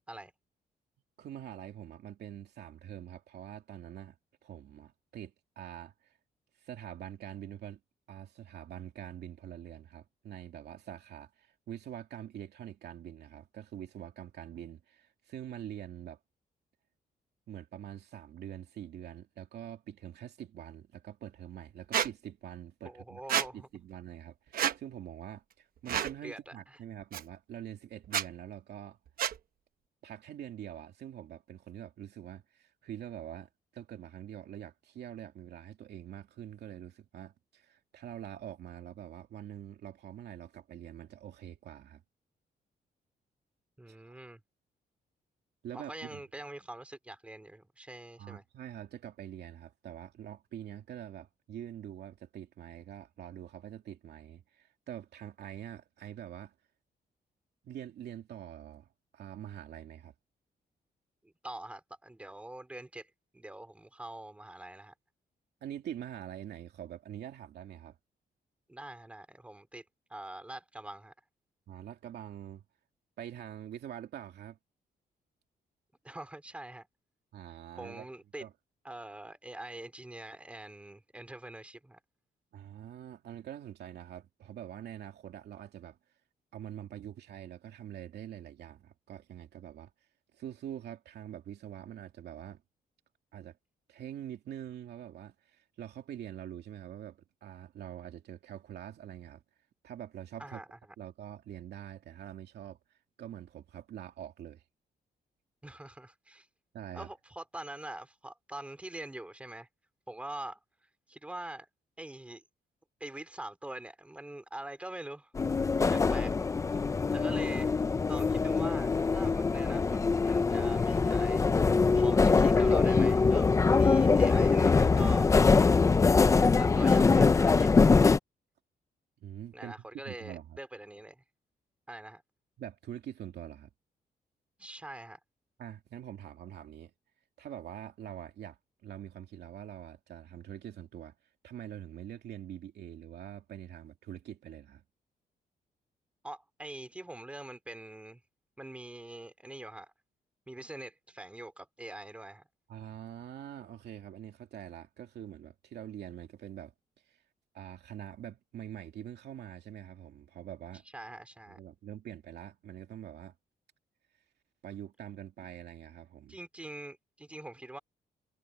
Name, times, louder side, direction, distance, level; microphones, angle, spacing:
voice 1, 1.2-4.2 4.4-5.9 6.6-7.8 8.1-16.2 17.5-23.2 23.5-29.0 30.0-42.0 43.9-44.1 45.6-46.2 48.2-56.5 57.6-60.1 65.6-68.0 71.7-72.6 73.2-74.6 77.3-78.1 78.4-78.5 82.5-86.0 86.5-89.9 90.3-92.6 93.3-93.5 93.9-99.4 99.8-100.6 101.0-102.8 103.2-104.6 106.7-107.1 129.2-130.6 132.6-133.7 135.6-136.9 137.4-141.1 141.4-144.8 152.7-156.7 157.1-157.2 157.5-160.8 161.5-163.3 164.6-166.4, right 10 dB, 80° right, 2.6 m, -45 dB
Squeak, 21.9-22.1 23.3-23.5 24.5-24.8 25.9-26.1 27.1-27.2 28.0-28.3 29.2-29.4, right 10 dB, 60° right, 0.8 m, -29 dB
voice 2, 22.8-23.7 26.2-26.8 43.8-44.4 45.7-48.4 61.2-63.1 63.3-64.9 68.7-69.8 70.1-71.1 76.0-76.9 77.8-78.5 78.8-82.0 100.4-100.7 105.6-106.5 106.9-109.7 110.1-110.6 111.1-111.7 112.0-112.4 113.0-115.3 115.9-116.8 117.1-117.7 118.1-125.3 126.5-127.7 129.5-131.2 131.9-132.2 134.6-135.2 146.2-148.2 148.6-149.9 150.5-152.4 160.9-161.6 166.3-167.8, right 1 dB, 5° right, 2.9 m, -44 dB
sound 1, 115.3-128.2, left 4 dB, 20° left, 0.5 m, -23 dB
wide cardioid pair, 175°, 17 cm